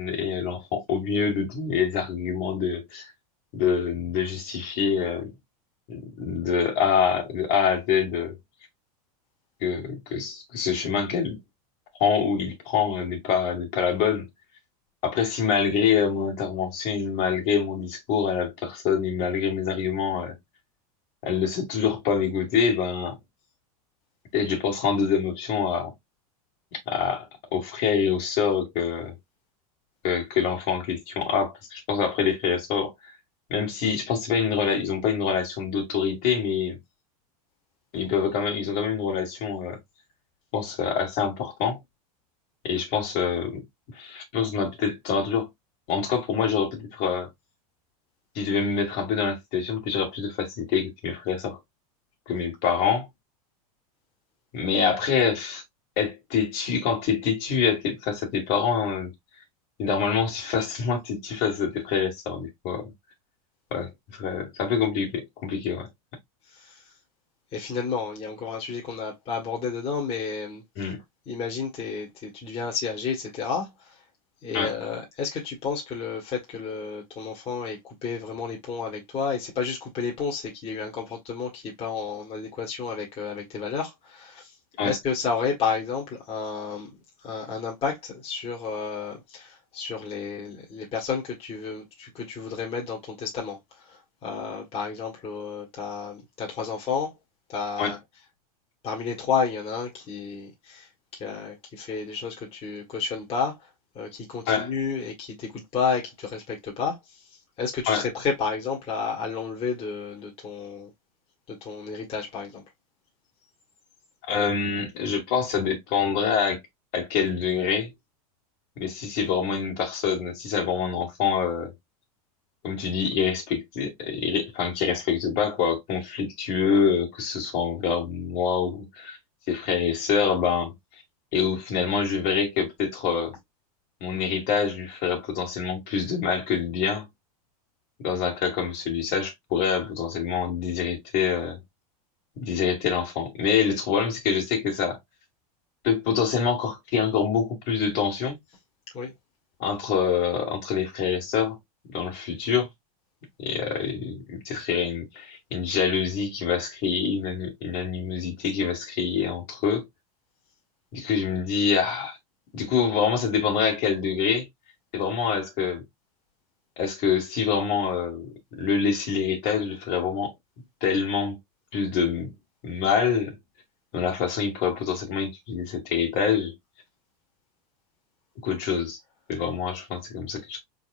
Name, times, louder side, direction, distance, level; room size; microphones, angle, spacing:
voice 1, 0.0-3.0 3.5-5.3 5.9-8.4 9.6-11.4 12.0-14.3 15.0-20.4 21.2-23.2 24.3-25.9 26.9-29.1 30.0-32.9 33.5-36.8 37.9-39.8 40.5-41.8 42.6-43.6 44.0-45.5 45.9-47.3 48.4-51.6 52.3-53.1 54.5-55.6 56.0-59.1 59.8-62.9 63.7-63.9 64.2-65.9 70.8-71.0 74.5-74.7 84.8-84.9 97.8-97.9 104.5-104.7 107.9-108.0 114.3-116.6 116.9-117.9 118.8-121.7 122.6-129.2 129.5-130.7 131.3-133.3 134.0-137.1 138.0-141.6 142.4-145.0 145.8-148.4 149.6-151.6 151.9-152.7 153.4-159.9 160.9-162.2 162.5-164.5 164.9-165.8 166.8-170.3 170.8-171.4 171.7-172.3 172.6-173.4 173.9-176.5 178.4-179.0 179.3-180.6, left 7 dB, 50° left, 2.1 m, -26 dB
voice 2, 66.5-66.8 67.5-70.9 71.3-73.9 74.4-84.5 84.8-86.9 87.2-97.1 97.5-98.0 98.8-100.9 101.2-103.6 104.0-107.2 107.6-110.9 111.5-112.6 148.9-149.1, left 5 dB, 30° left, 1.7 m, -31 dB
4.2 x 4.1 x 2.5 m
supercardioid pair, 130°, 20 cm